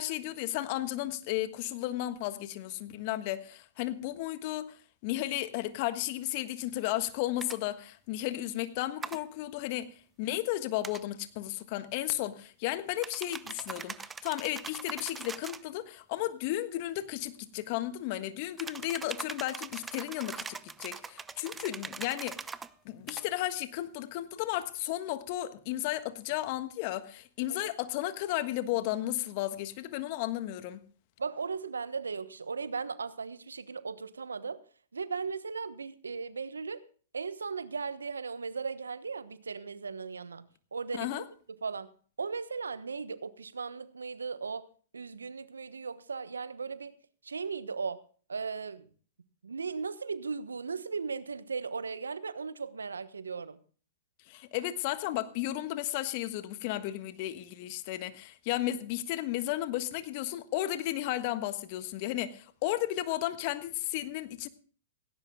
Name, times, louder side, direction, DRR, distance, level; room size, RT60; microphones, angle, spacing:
voice 1, 0.0-4.7 5.0-9.9 10.2-22.4 22.8-30.8 40.9-41.2 54.3-64.5, left 15 dB, 45° left, 11 dB, 1.4 m, -34 dB
sound 1, 7.4-7.6 9.0-9.2 10.8-11.0 13.0-15.7 18.6-22.7 23.1-23.3, right 5 dB, 15° right, 0.7 m, -42 dB
voice 2, 31.2-34.6 34.9-36.8 37.1-40.4 40.7-41.2 41.6-41.9 42.2-44.7 44.9-46.9 47.2-48.0 48.3-48.9 49.4-53.6, right 5 dB, 85° right, 14 dB, 1.1 m, -37 dB
17.5 x 17.0 x 2.3 m, 0.41 s
hypercardioid pair, 110°, 0 cm